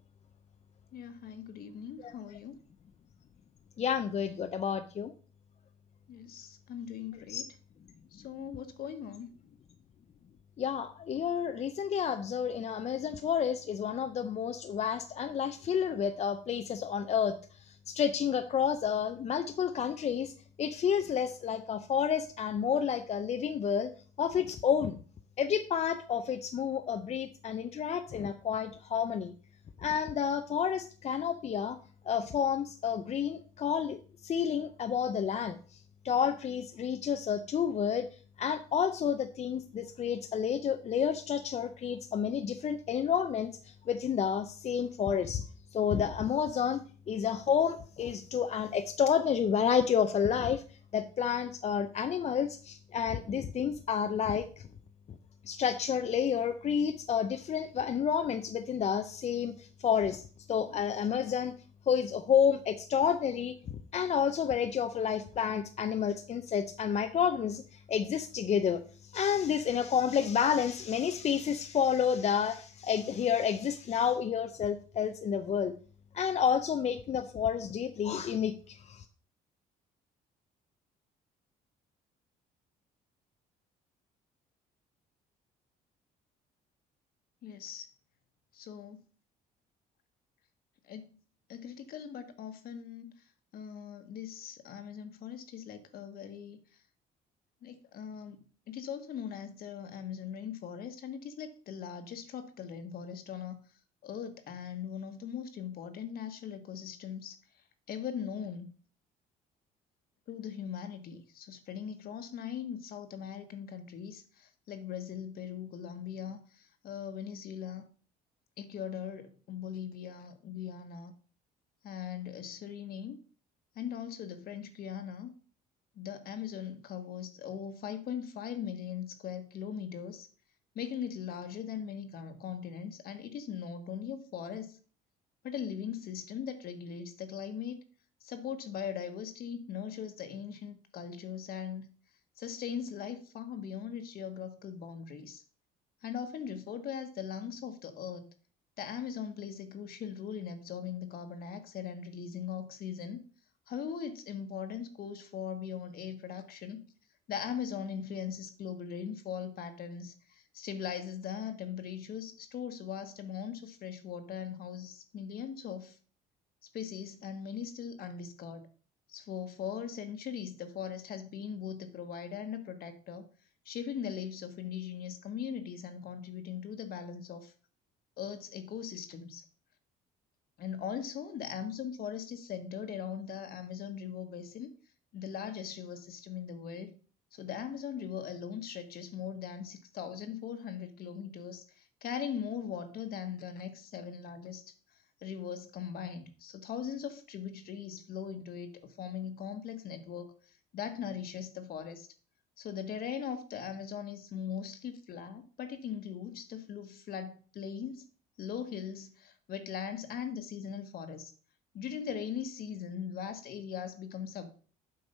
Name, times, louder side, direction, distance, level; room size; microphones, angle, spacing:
voice 1, 0.9-2.6 6.1-7.4 8.1-9.3 87.4-87.9 88.5-89.0 90.9-91.2 91.5-93.1 93.5-96.6 97.6-98.4 98.7-103.6 104.0-107.4 107.9-108.7 110.3-117.9 118.6-121.1 121.8-123.2 123.7-125.3 126.0-130.3 130.7-134.8 135.4-137.8 138.2-141.9 142.4-145.4 146.0-148.3 148.8-153.2 153.7-156.8 157.3-166.0 166.7-168.7 169.1-173.2 173.6-177.5 178.2-179.4 180.6-184.7 185.1-186.9 187.3-194.7 195.2-202.1 202.6-208.1 208.4-211.3 211.7-214.5, left 8 dB, 65° left, 1.3 m, -40 dB
voice 2, 3.8-5.1 7.3-7.4 10.6-17.4 17.9-20.3 20.6-23.9 24.2-25.0 25.4-29.3 29.8-31.8 32.1-35.6 36.0-38.1 38.4-45.4 45.7-50.6 50.9-54.5 55.5-60.2 60.5-61.6 61.9-67.6 67.9-68.8 69.1-75.7 76.1-79.0, left 8 dB, 40° left, 0.6 m, -30 dB
8.0 x 4.7 x 5.4 m
cardioid pair, 110°, 17 cm